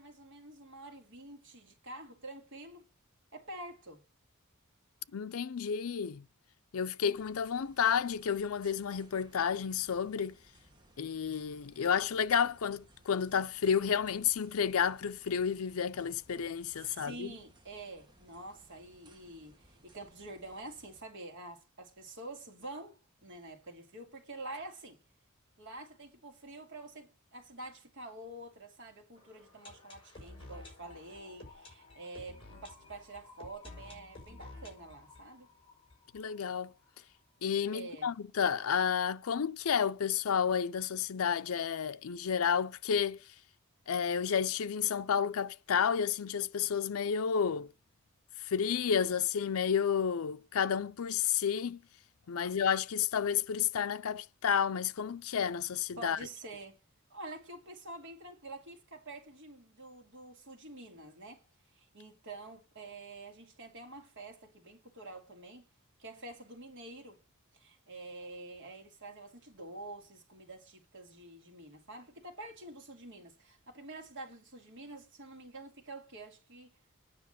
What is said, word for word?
mais ou menos uma hora e vinte de carro, tranquilo. É perto. Entendi. Eu fiquei com muita vontade, que eu vi uma vez uma reportagem sobre, e eu acho legal que quando, quando tá frio, realmente se entregar pro frio e viver aquela experiência, sabe? Sim, é. Nossa, e, e, e Campos do Jordão é assim, sabe? As, as pessoas vão, né, na época de frio, porque lá é assim. Lá você tem que ir pro frio pra você a cidade ficar outra, sabe? A cultura de tomar chocolate quente, igual eu te falei. É, pra, pra tirar foto, é bem, é bem bacana lá, sabe? Que legal. E me É, conta, ah, como que é o pessoal aí da sua cidade, é, em geral? Porque é, eu já estive em São Paulo, capital, e eu senti as pessoas meio frias, assim, meio cada um por si. Mas eu acho que isso talvez por estar na capital. Mas como que é na sua pode cidade? ser. Olha, aqui o pessoal é bem tranquilo. Aqui fica perto de, do, do sul de Minas, né? Então, é, a gente tem até uma festa aqui bem cultural também, que é a festa do Mineiro. É, aí eles trazem bastante doces, comidas típicas de, de Minas, sabe? Porque tá pertinho do sul de Minas. A primeira cidade do sul de Minas, se eu não me engano, fica o quê? Acho que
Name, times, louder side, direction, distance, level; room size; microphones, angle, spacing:
voice 1, 0.0-2.8 3.3-4.0 16.8-25.0 25.6-35.5 37.7-38.1 52.4-52.5 56.0-56.8 57.1-61.4 61.7-65.7 66.0-67.2 67.5-76.7, right 2 dB, 60° right, 3.0 m, -47 dB
voice 2, 5.1-6.2 6.7-10.3 11.0-17.3 36.1-36.7 37.4-43.2 43.9-47.7 48.4-51.8 52.3-56.2, left 7 dB, 75° left, 0.5 m, -31 dB
sound 1, 7.1-21.0, right 1 dB, 20° right, 1.8 m, -63 dB
sound 2, 29.2-36.9 37.2-37.3 37.5-37.6 38.1-38.2, left 2 dB, 25° left, 5.3 m, -52 dB
9.8 x 5.7 x 6.8 m
head